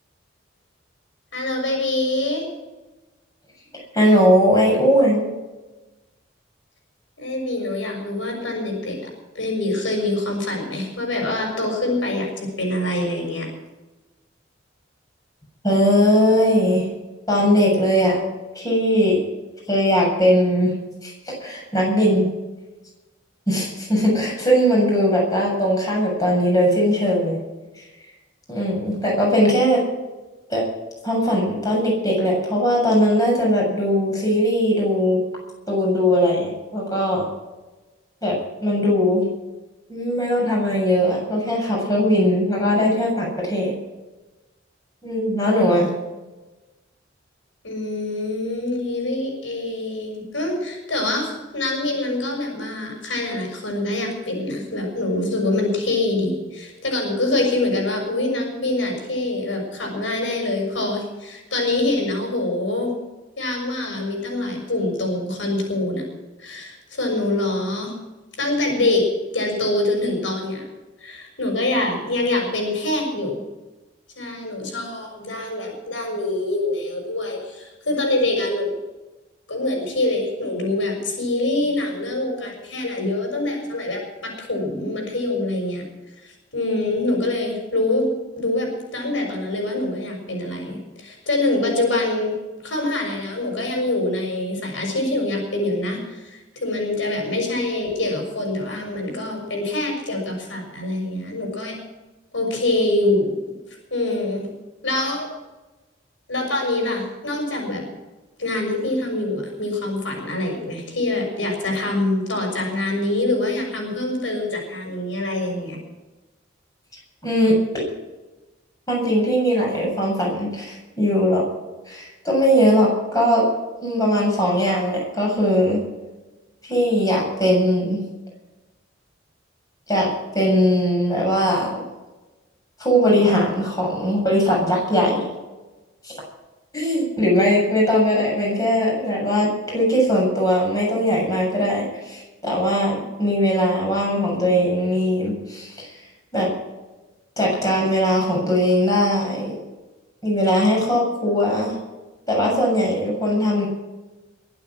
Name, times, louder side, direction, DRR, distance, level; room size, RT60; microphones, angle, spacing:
voice 1, 1.3-2.4 7.2-9.0 9.3-13.5 47.6-62.9 63.4-66.0 66.4-67.9 68.4-69.0 69.3-70.7 71.0-73.4 74.2-78.7 79.5-85.8 86.2-88.0 88.3-92.3 92.6-101.7 102.3-103.3 103.9-104.5 104.8-105.3 106.3-107.8 108.4-115.8, left 2 dB, 90° left, 1 dB, 6.5 m, -25 dB
voice 2, 3.9-5.3 15.6-16.9 17.3-18.2 18.5-19.2 19.7-20.7 21.0-21.1 21.4-22.3 23.5-27.4 28.5-29.8 30.5-30.6 31.0-35.2 35.7-37.3 38.2-38.3 38.6-39.2 39.9-43.7 45.0-45.9 117.2-117.8 118.9-121.4 121.9-123.4 123.8-125.8 126.6-128.0 129.9-131.8 132.8-135.2 136.0-136.1 136.7-145.9 146.3-146.5 147.4-149.6 150.2-151.8 152.3-153.7, equal, 20° left, -2 dB, 7.5 m, -19 dB
22.5 x 9.1 x 6.2 m, 1.1 s
head